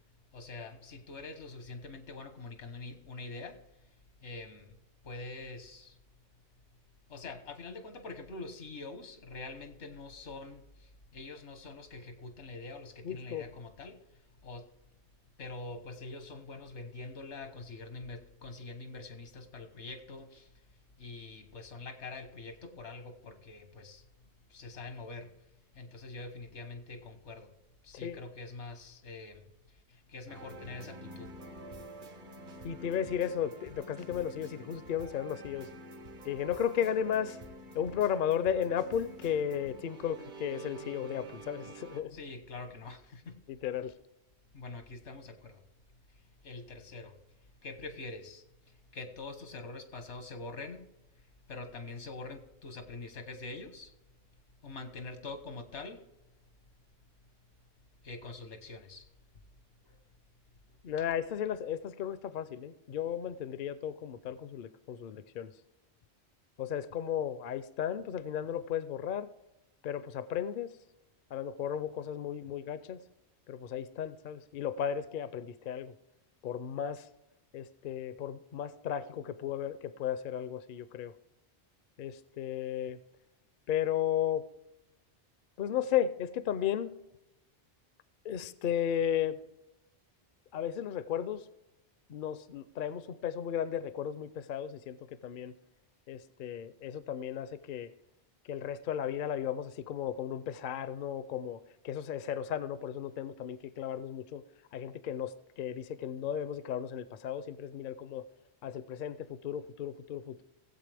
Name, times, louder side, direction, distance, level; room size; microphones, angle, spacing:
voice 1, 0.3-4.8 5.0-6.0 7.1-14.7 15.4-20.6 21.0-24.1 24.5-25.5 25.7-27.5 27.8-31.4 42.0-43.4 44.5-45.6 46.1-50.9 51.1-53.9 54.6-56.1 58.0-59.1 59.8-60.0 60.7-61.1, left 3 dB, 85° left, 1.4 m, -45 dB
voice 2, 13.1-13.5 28.0-28.2 32.6-35.7 36.2-37.4 37.7-42.2 43.6-43.9 60.8-65.5 66.6-69.3 69.8-70.7 71.3-73.0 73.5-75.9 76.4-77.0 77.5-81.1 82.0-83.0 83.7-84.4 85.6-86.9 88.2-89.4 90.5-91.4 92.1-95.0 95.2-95.5 96.1-97.9 98.5-101.6 101.8-104.4 104.7-108.2 108.6-110.4, left 9 dB, 55° left, 0.6 m, -34 dB
sound 1, 30.3-42.0, right 1 dB, 50° right, 1.0 m, -48 dB
16.5 x 7.9 x 3.4 m
omnidirectional pair, 1.1 m